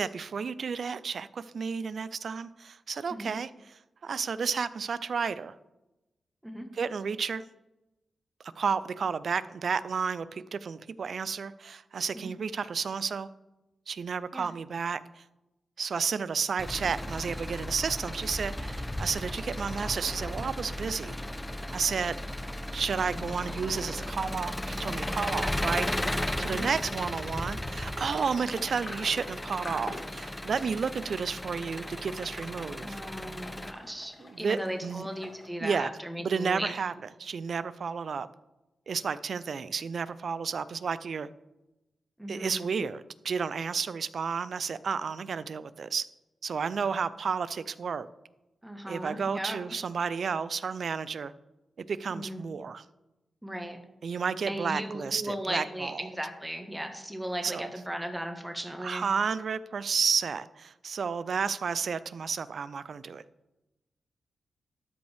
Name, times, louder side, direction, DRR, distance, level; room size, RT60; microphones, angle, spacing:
voice 1, 0.0-3.5 4.0-5.5 6.7-7.4 8.6-13.3 13.9-15.2 15.8-21.2 21.7-22.2 22.7-33.0 34.2-35.1 35.6-35.9 36.2-36.9 37.2-38.3 38.9-41.3 42.3-46.1 46.4-48.1 48.9-51.3 51.8-52.8 54.0-56.0 57.4-57.6 58.8-63.2, right 6 dB, 65° right, 16 dB, 0.4 m, -32 dB
Engine, 16.6-33.7, left 1 dB, 15° left, 0.7 m, -35 dB
voice 2, 22.9-23.4 26.5-26.7 32.8-36.7 42.2-42.7 48.6-49.6 52.1-52.4 53.4-53.8 54.5-59.0, equal, 10° right, 5 dB, 1.4 m, -37 dB
sound 1, 25.0-35.5, left 2 dB, 45° left, 2.3 m, -48 dB
12.5 x 5.2 x 3.4 m, 0.99 s
cardioid pair, 60°, 0 cm